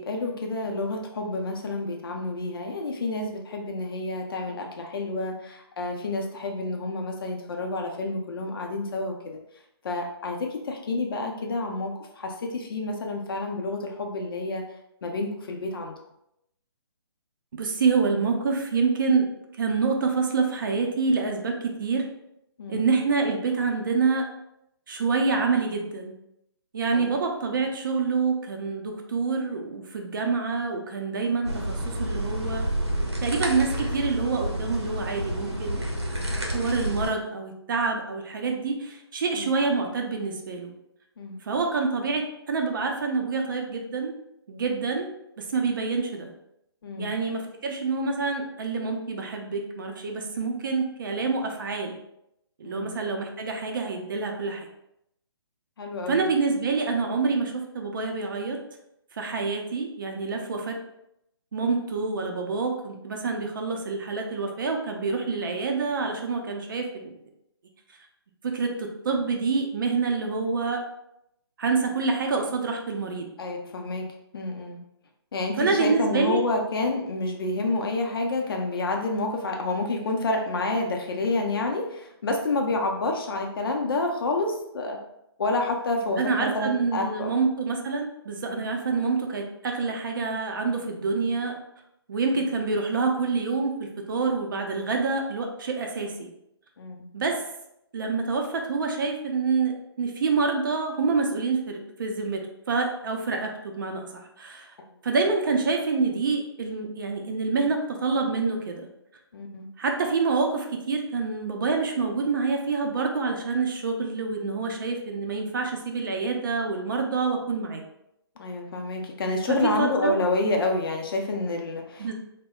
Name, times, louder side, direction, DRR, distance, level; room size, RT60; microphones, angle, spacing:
voice 1, 0.0-9.4 9.8-14.7 15.0-15.9 22.6-22.9 26.9-27.1 39.3-39.5 41.2-41.4 46.8-47.2 52.6-52.9 55.8-56.2 73.4-74.1 74.3-74.8 75.3-85.0 85.4-87.3 88.5-88.6 96.8-97.0 109.3-109.7 118.4-122.1, left 2 dB, 60° left, 2 dB, 0.5 m, -29 dB
voice 2, 17.5-19.3 19.6-22.1 22.7-24.3 24.9-26.1 26.7-32.7 33.2-35.8 36.1-40.7 41.4-44.1 44.5-45.1 45.4-46.3 47.0-52.0 52.6-54.7 56.1-58.6 59.2-60.8 61.5-67.1 68.4-70.8 71.6-73.3 75.6-76.4 86.1-91.6 92.1-96.3 97.1-97.4 97.9-104.7 105.0-108.9 109.8-117.8 119.5-120.2 122.0-122.1, right 4 dB, 50° right, 2 dB, 0.5 m, -27 dB
sound 1, 31.4-37.1, right 1 dB, 90° right, 0.7 m, -29 dB
2.1 x 2.0 x 3.5 m, 0.80 s
figure-of-eight pair, 140°, 14 cm